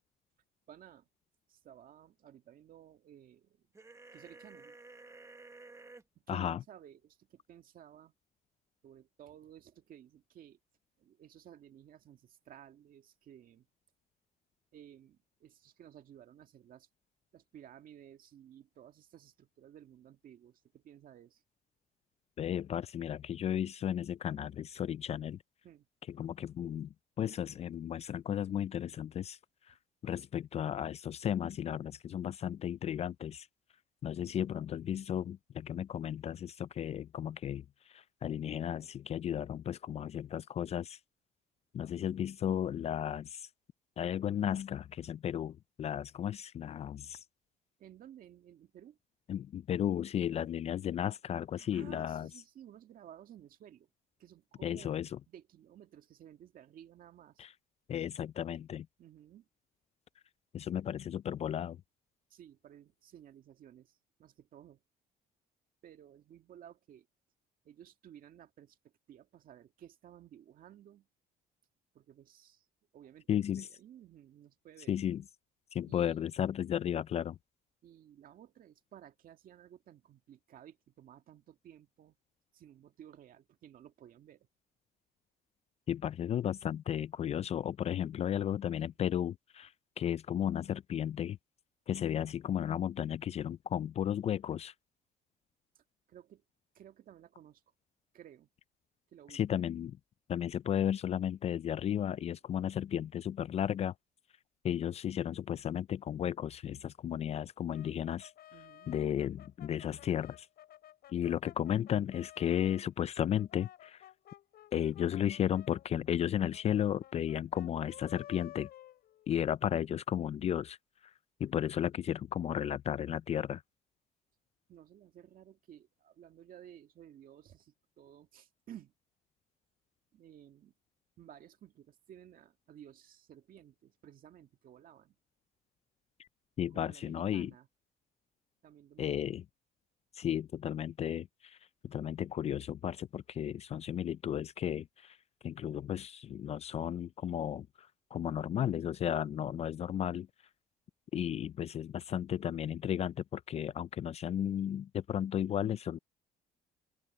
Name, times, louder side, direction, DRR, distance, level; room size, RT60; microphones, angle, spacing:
voice 1, 0.7-1.1 1.5-3.6 4.1-4.8 6.2-8.1 8.8-10.6 11.0-13.7 14.7-16.9 17.3-21.4 25.6-25.9 47.8-49.0 51.6-53.9 54.2-55.0 55.3-57.4 59.0-59.5 62.3-64.8 65.8-67.1 67.6-71.1 71.9-72.7 72.9-75.0 75.9-76.2 77.8-82.2 82.5-84.5 95.8-96.4 96.7-97.6 98.1-98.5 99.1-99.4 108.5-108.9 124.7-128.9 130.1-130.7 131.2-135.2 136.7-137.7 138.6-139.3, right 10 dB, 55° right, 1.9 m, -55 dB
sound 1, 3.7-6.0, right 3 dB, 15° right, 1.1 m, -53 dB
voice 2, 6.3-6.6 22.4-25.4 26.1-29.4 29.7-29.8 30.0-33.5 34.0-41.0 41.7-43.5 44.0-47.2 49.3-52.3 54.6-55.2 57.4-57.5 57.9-58.9 60.5-61.8 73.3-73.7 74.9-75.2 75.7-77.4 85.9-91.4 91.9-94.7 99.3-100.0 100.3-103.9 104.6-108.3 108.9-110.5 111.1-114.0 114.7-118.7 119.3-120.8 121.0-121.1 121.4-123.6 136.2-136.3 136.6-137.5 139.0-139.4 140.1-141.6 141.8-145.2 145.4-150.3 151.1-156.0, left 10 dB, 40° left, 0.3 m, -34 dB
Brass instrument, 107.7-112.9 113.3-119.7, left 12 dB, 70° left, 6.3 m, -54 dB
open air
cardioid pair, 110°, 17 cm